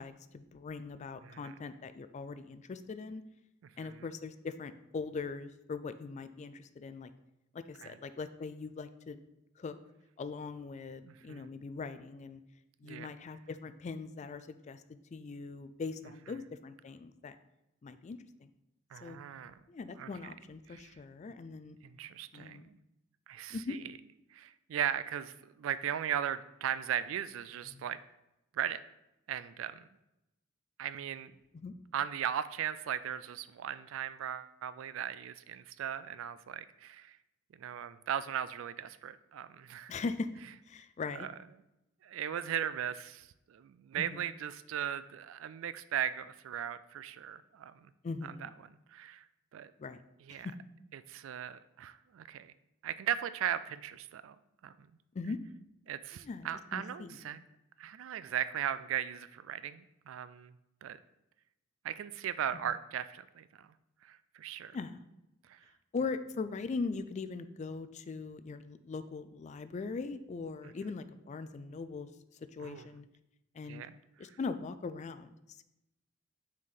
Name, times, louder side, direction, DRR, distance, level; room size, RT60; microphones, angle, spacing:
voice 1, 0.0-3.2 3.8-7.1 7.5-9.2 9.6-9.7 10.2-12.4 12.8-14.8 15.1-17.4 17.8-18.5 19.0-19.2 19.7-21.8 22.3-22.7 23.5-23.8 27.7-27.8 31.5-31.7 39.9-40.3 40.7-41.3 44.0-44.2 48.0-48.5 49.8-50.0 50.3-50.5 55.1-55.4 56.2-57.2 64.7-65.0 65.9-72.1 72.5-73.1 73.5-73.8 74.2-75.6, left 4 dB, 35° left, 11 dB, 0.3 m, -40 dB
voice 2, 11.0-11.5 12.8-13.1 18.9-19.5 20.0-20.3 20.7-20.9 21.8-22.8 23.3-23.8 24.3-28.0 28.5-28.8 29.3-29.9 30.8-31.3 31.9-37.2 37.5-39.9 41.2-41.3 42.0-47.9 48.4-49.2 49.5-49.7 50.3-50.5 50.9-52.5 52.8-54.4 54.6-54.9 55.9-57.4 57.8-60.5 60.8-61.0 61.8-63.7 64.0-64.8 65.5-65.6 72.6-72.9 73.7-73.9, right 9 dB, 75° right, 15 dB, 0.3 m, -38 dB
6.0 x 4.4 x 4.0 m, 0.91 s
head